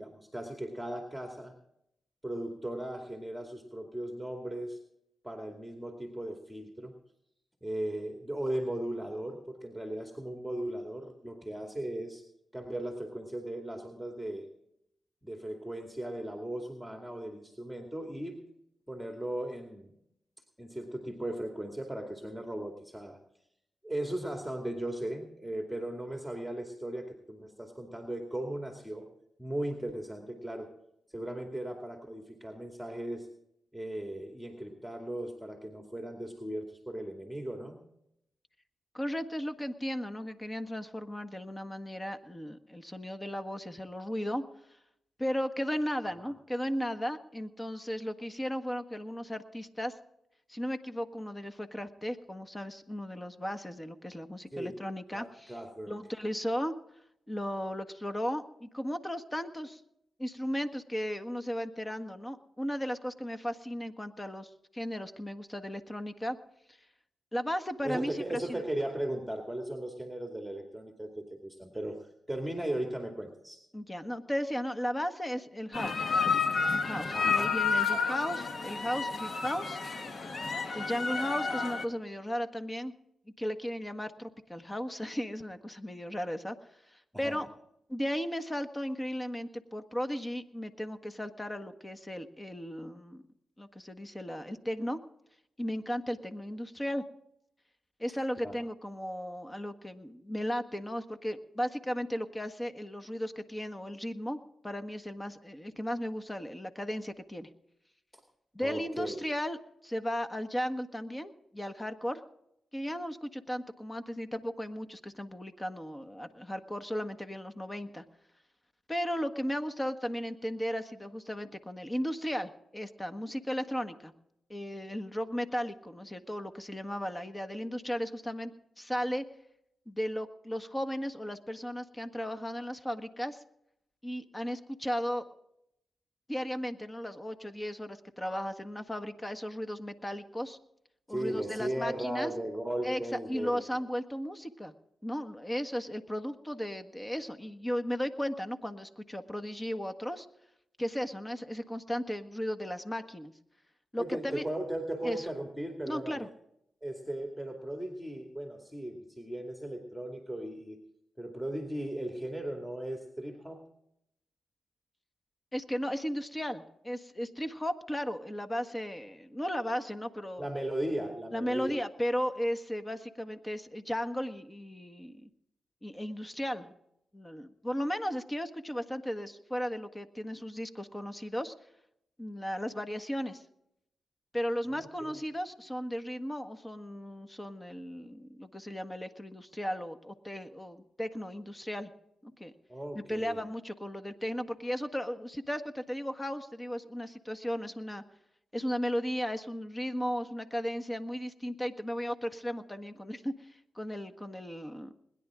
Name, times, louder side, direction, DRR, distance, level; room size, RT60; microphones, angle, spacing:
voice 1, 0.0-1.5 2.2-4.8 5.2-6.9 7.6-12.2 12.5-14.5 15.2-18.4 18.9-19.9 20.6-23.2 23.8-29.1 29.4-30.7 31.1-33.3 33.7-37.8 46.2-46.3 54.5-54.8 55.1-55.9 67.8-73.6 77.1-77.5 77.8-78.0 87.1-87.4 98.4-98.6 108.6-109.2 141.1-143.6 154.0-156.3 156.8-160.8 161.2-163.6 170.4-171.8 184.8-185.2 192.7-193.4, right 1 dB, ahead, 2 dB, 2.4 m, -37 dB
voice 2, 38.9-44.4 45.2-49.9 50.5-55.6 55.9-56.7 57.3-59.8 60.2-66.4 67.3-68.6 73.7-76.4 76.7-79.8 80.7-82.9 83.4-86.6 86.9-87.5 87.9-93.2 93.6-95.0 95.6-97.0 98.0-104.4 104.6-107.5 108.5-109.6 109.8-112.2 112.7-118.0 118.9-124.1 124.5-129.2 129.9-133.4 134.0-135.2 136.3-140.6 141.1-142.3 142.8-144.7 145.0-150.2 150.8-153.3 153.9-154.4 155.0-155.3 155.9-156.3 165.5-170.5 171.3-175.3 175.8-176.7 177.1-181.5 182.2-183.4 184.3-191.9 192.2-192.5 192.9-198.0 198.5-204.9, equal, 20° left, 8 dB, 1.5 m, -35 dB
sound 1, 75.7-81.9, left 5 dB, 55° left, 1.4 m, -30 dB
21.0 x 10.5 x 3.7 m, 0.78 s
supercardioid pair, 45°, 0 cm